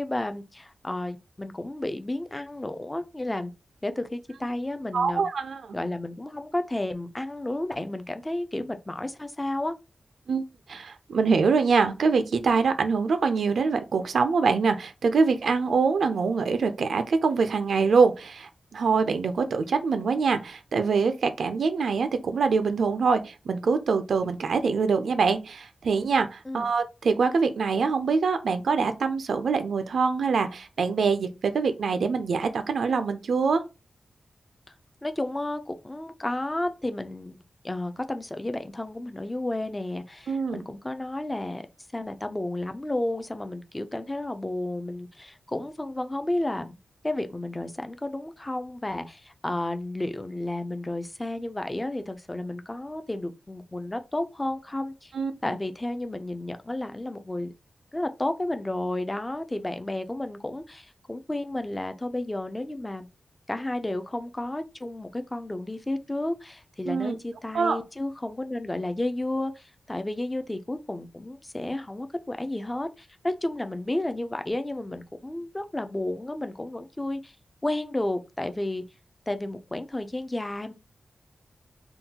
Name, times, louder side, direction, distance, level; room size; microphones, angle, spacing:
voice 1, 0.0-3.5 3.8-5.3 5.7-9.7 26.5-26.7 35.0-41.6 41.9-46.8 47.0-55.1 55.4-57.5 57.9-63.1 63.5-77.3 77.6-78.8 79.3-80.7, left 1 dB, 15° left, 0.3 m, -32 dB
voice 2, 4.9-5.8 10.3-33.6 40.3-40.7 55.1-55.3 66.9-67.1 67.5-67.8, right 5 dB, 90° right, 0.4 m, -24 dB
3.6 x 2.2 x 2.8 m
wide cardioid pair, 135°, 0 cm